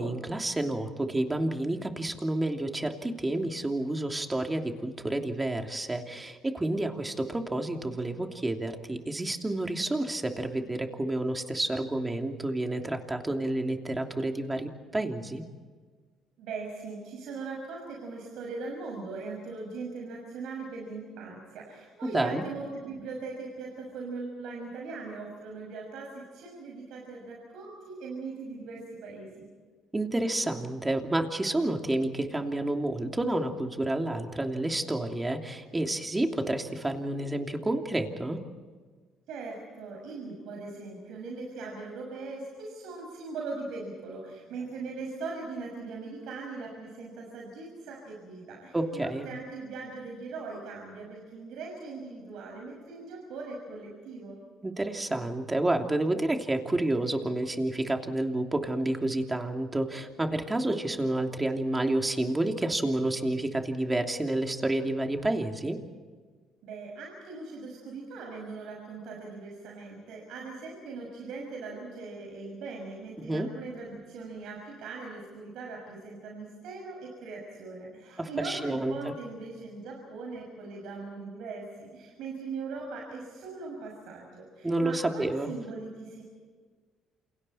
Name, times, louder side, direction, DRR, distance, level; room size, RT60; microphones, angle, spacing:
voice 1, 0.0-15.4 22.0-22.4 29.9-38.4 48.7-49.2 54.6-65.8 73.2-73.5 78.2-79.1 84.6-85.5, right 1 dB, 15° right, 3 dB, 3.0 m, -29 dB
voice 2, 16.4-29.5 39.3-54.4 66.6-86.2, right 3 dB, 75° right, -1 dB, 6.3 m, -40 dB
29.0 x 28.0 x 4.4 m, 1.5 s
cardioid pair, 105°, 0 cm